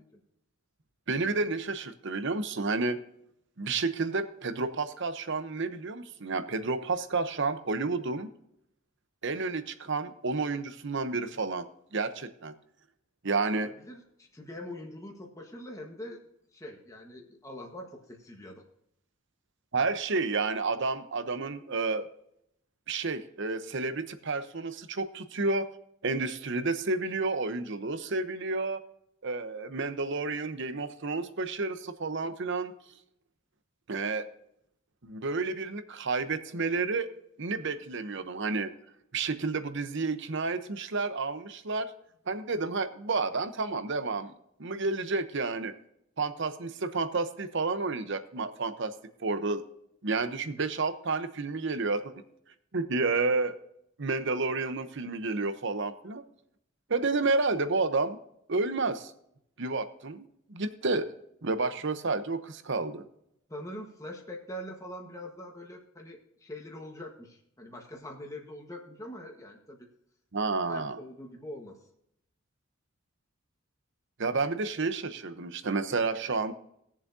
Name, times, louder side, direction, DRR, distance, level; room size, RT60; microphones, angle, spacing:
voice 1, 1.1-3.0 3.6-8.3 9.2-11.7 11.9-12.5 13.2-13.7 19.7-22.1 22.9-25.7 26.0-28.8 29.2-32.7 33.9-34.3 35.0-37.1 37.4-38.7 39.1-41.9 42.3-44.3 44.6-45.7 46.2-48.9 49.2-49.6 50.0-52.2 52.7-53.6 54.0-56.2 56.9-58.2 58.5-59.1 59.6-61.1 61.4-63.0 70.3-71.0 74.2-76.5, right 3 dB, 60° right, 10 dB, 0.9 m, -30 dB
voice 2, 13.3-16.2 16.5-18.6 63.5-69.9 70.5-71.8, left 1 dB, 15° left, 1 dB, 1.4 m, -43 dB
19.5 x 7.3 x 2.7 m, 0.75 s
head